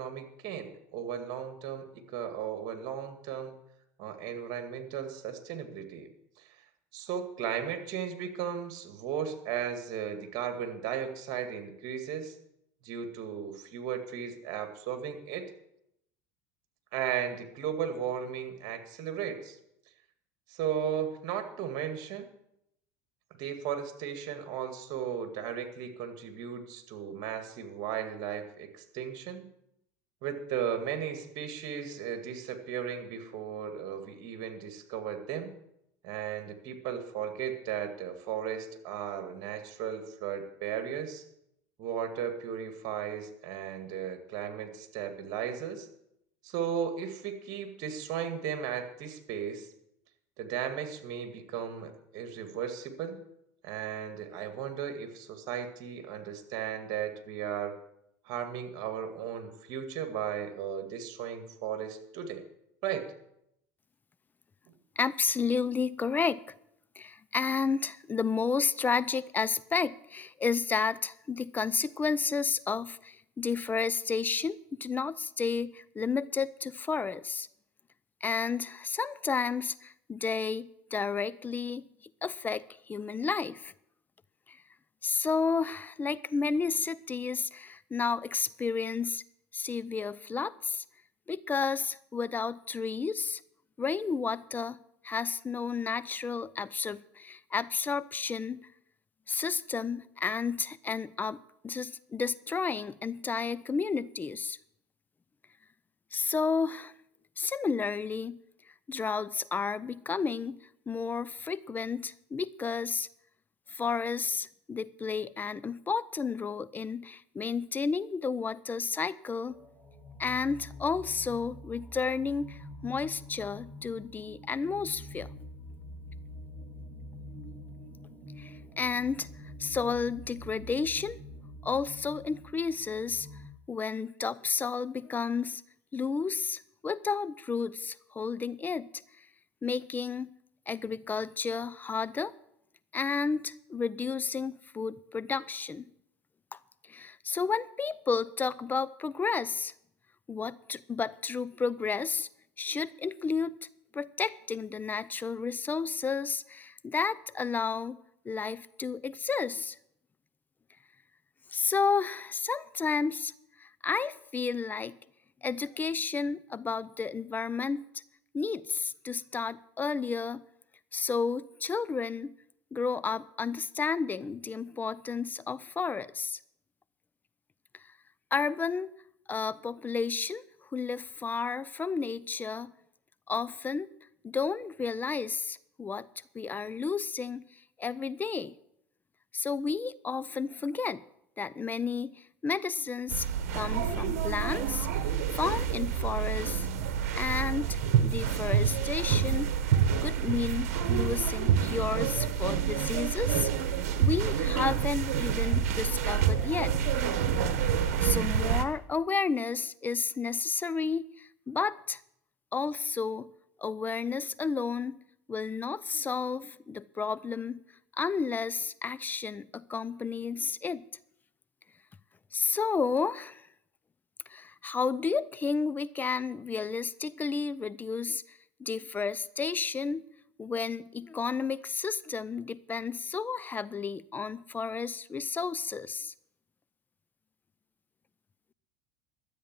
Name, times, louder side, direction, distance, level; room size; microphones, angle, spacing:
voice 1, 0.0-3.5 4.0-6.1 6.9-12.4 12.8-15.4 16.9-19.6 20.5-22.3 23.4-29.4 30.2-35.5 36.0-41.3 41.8-45.9 46.4-49.7 50.4-53.2 53.6-57.7 58.3-62.4 62.8-63.1, right 9 dB, 60° right, 2.1 m, -36 dB
voice 2, 65.0-66.4 67.0-77.5 78.2-81.8 82.2-83.7 84.5-84.6 85.0-89.2 89.5-90.8 91.3-93.4 93.8-98.7 99.3-104.6 106.1-106.9 107.4-108.4 108.9-110.6 110.9-113.1 113.7-119.5 120.2-125.3 128.4-129.3 129.6-131.2 131.6-133.3 133.7-135.6 135.9-138.9 139.6-140.3 140.7-142.3 142.9-145.8 146.5-146.6 146.9-149.7 150.3-152.3 152.6-153.5 153.9-158.0 158.2-159.8 161.5-163.3 163.6-165.0 165.4-167.8 168.3-170.4 170.9-172.3 172.7-176.4 177.7-177.9 178.3-178.9 179.3-180.4 180.7-182.7 183.3-183.9 184.2-186.1 186.3-187.4 187.8-188.5 189.3-191.0 191.4-194.9 195.3-196.7 197.2-199.5 200.0-203.5 204.0-206.7 208.0-212.0 212.5-213.3 213.6-215.0 215.3-217.6 218.0-220.8 222.3-223.5 224.3-230.0 230.4-236.1, left 5 dB, 20° left, 0.5 m, -32 dB
sound 1, 119.5-133.5, left 1 dB, 15° right, 2.6 m, -46 dB
sound 2, 193.1-208.6, right 8 dB, 80° right, 1.1 m, -28 dB
12.5 x 8.4 x 7.5 m
supercardioid pair, 90°, 8 cm